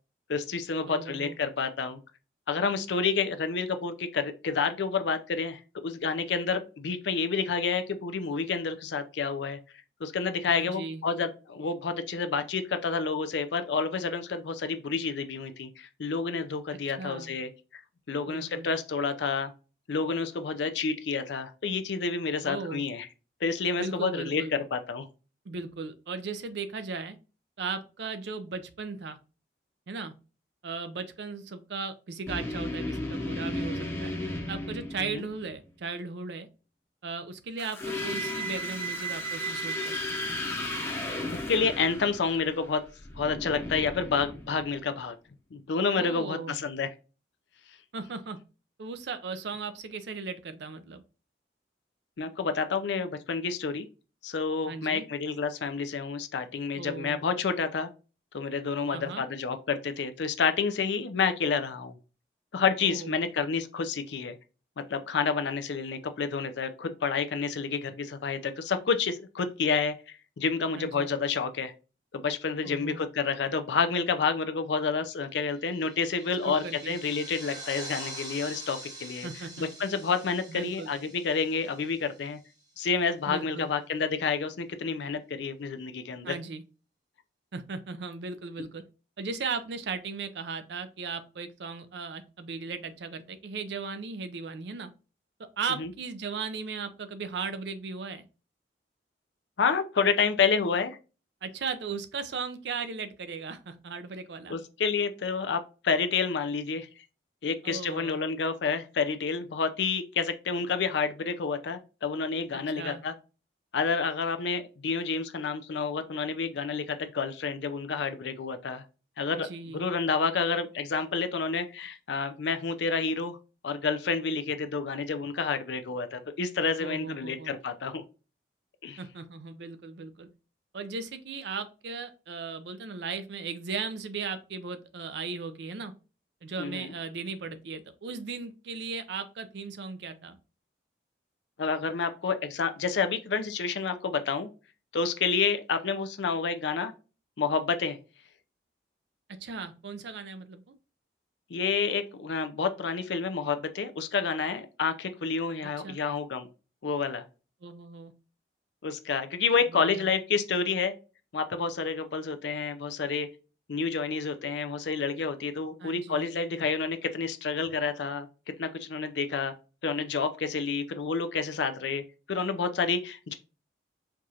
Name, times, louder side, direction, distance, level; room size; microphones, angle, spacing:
voice 1, 0.3-2.0 2.5-9.6 10.0-17.5 18.1-19.5 19.9-23.1 23.4-24.4 24.7-25.1 35.1-35.2 41.5-42.8 43.2-45.2 45.5-46.9 52.2-53.9 54.2-57.9 58.3-61.9 62.5-64.4 64.8-69.9 70.4-71.7 72.1-79.3 79.6-82.4 82.8-86.3 95.8-95.9 99.6-101.0 104.5-106.9 107.4-113.1 113.7-118.8 119.2-123.4 123.6-128.0 128.8-129.0 136.6-136.9 141.6-144.5 144.9-146.9 147.4-148.0 151.5-156.5 156.8-157.2 158.8-160.9 161.3-163.3 163.7-168.3 168.6-169.5 169.8-172.0 172.3-173.3, left 5 dB, 75° left, 0.5 m, -29 dB
voice 2, 0.9-1.4 10.5-11.0 16.7-17.4 18.3-18.7 22.4-22.8 23.8-24.5 25.5-27.2 27.6-29.2 29.9-30.1 30.6-34.1 34.5-36.5 37.0-40.2 45.9-46.6 47.9-48.4 48.8-51.0 54.7-55.1 56.8-57.2 58.9-59.2 62.8-63.2 70.7-71.1 72.6-73.0 76.4-77.0 79.2-79.7 80.5-80.9 83.3-83.7 86.2-86.6 87.5-88.8 89.2-94.9 95.4-98.2 101.4-104.6 107.6-108.2 112.5-113.0 119.4-119.9 126.8-127.5 129.0-130.3 130.7-135.9 136.4-140.4 149.3-150.7 155.6-156.0 157.6-158.1 159.7-160.1 165.8-166.3, right 4 dB, 75° right, 0.5 m, -37 dB
sound 1, 32.3-35.6 37.6-44.9, left 1 dB, 15° left, 0.6 m, -34 dB
sound 2, 75.5-82.4, right 2 dB, 20° right, 0.7 m, -44 dB
4.6 x 2.4 x 2.7 m
head